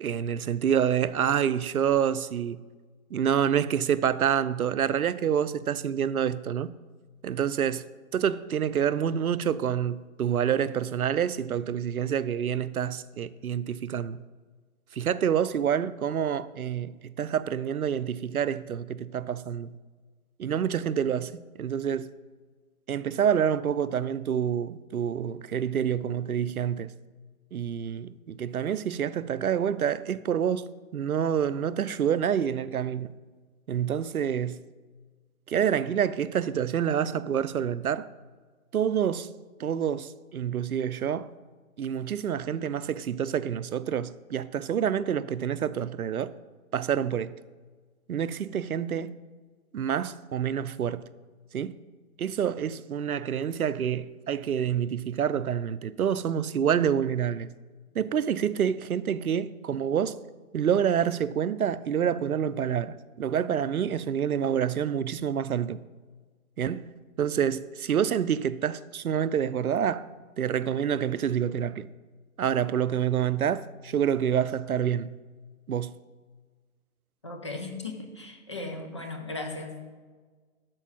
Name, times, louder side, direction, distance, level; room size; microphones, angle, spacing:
voice 1, 0.0-2.6 3.1-6.7 7.2-7.8 8.1-14.2 14.9-19.7 20.4-22.1 22.9-26.9 27.5-30.7 30.9-33.1 33.7-34.6 35.5-38.1 38.7-39.3 39.6-41.3 41.8-46.3 46.7-47.3 48.1-49.1 49.7-51.0 51.5-51.8 52.2-57.5 57.9-60.2 60.5-65.8 66.6-66.8 67.2-70.1 70.4-71.9 72.4-75.1 75.7-75.9, right 8 dB, 80° right, 0.7 m, -27 dB
voice 2, 77.2-79.8, left 2 dB, 20° left, 0.7 m, -37 dB
12.0 x 4.6 x 7.5 m
hypercardioid pair, 165°, 43 cm